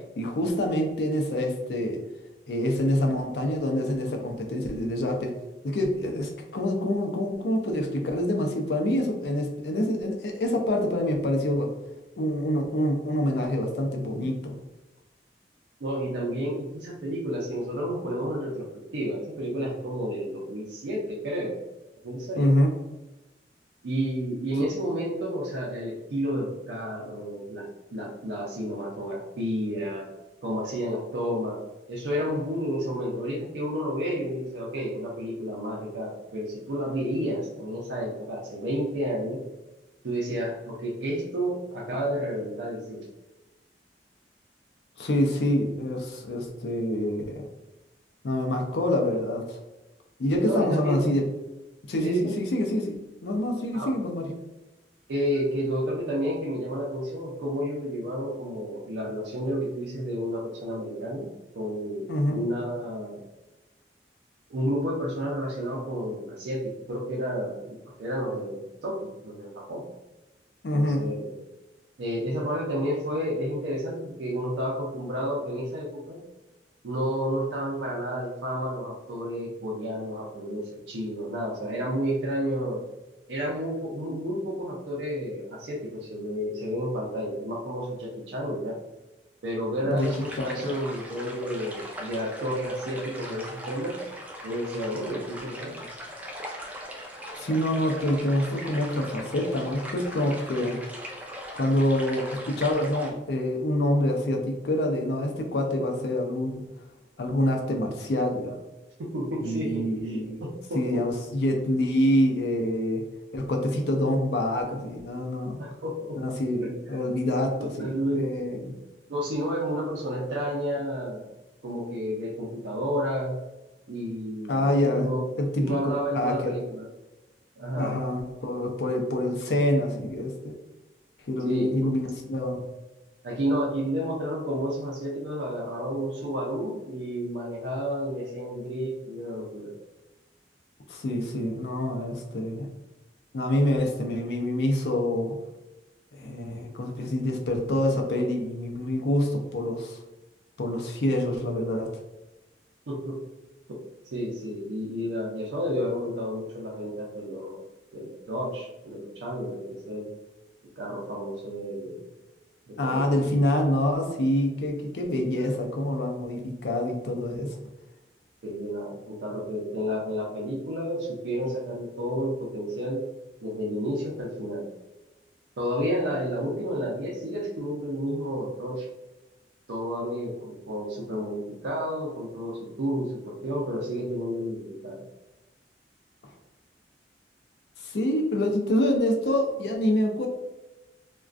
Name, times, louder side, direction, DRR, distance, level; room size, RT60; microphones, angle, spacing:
voice 1, 0.2-2.0 2.5-5.3 5.6-11.7 12.2-14.6 22.4-22.7 45.0-47.5 48.2-49.6 50.2-51.3 51.9-54.3 62.1-62.4 70.6-71.1 89.8-90.6 97.3-100.8 101.5-106.6 107.2-108.6 109.4-110.4 110.7-113.1 113.3-115.6 116.2-118.7 124.5-125.1 125.4-126.6 127.8-130.5 131.3-132.6 140.9-142.7 143.3-145.4 146.2-150.0 150.6-151.9 162.8-167.6 187.8-190.3, left 1 dB, 65° left, 2 dB, 0.4 m, -26 dB
voice 2, 15.8-21.5 22.0-22.5 23.8-27.7 27.9-30.1 30.4-31.6 31.9-39.4 40.0-43.1 50.4-51.1 52.0-52.3 53.7-53.9 55.1-61.3 61.5-63.2 64.5-69.8 70.7-71.4 72.0-76.2 76.8-82.8 83.3-88.8 89.4-94.0 94.4-95.9 109.0-111.0 115.6-116.2 116.6-116.7 117.8-118.5 119.1-121.2 121.6-123.4 123.9-125.2 125.6-126.9 127.6-128.0 131.4-131.9 133.2-139.7 152.9-153.2 153.7-153.8 154.1-157.6 157.9-160.1 160.8-162.0 162.7-163.0 165.1-165.6 168.4-173.0 173.4-174.7 175.6-178.9 179.7-185.0, equal, 90° right, -3 dB, 0.5 m, -31 dB
sound 1, 90.0-103.1, equal, 10° right, 0.3 m, -40 dB
2.3 x 2.2 x 2.4 m, 1.0 s
head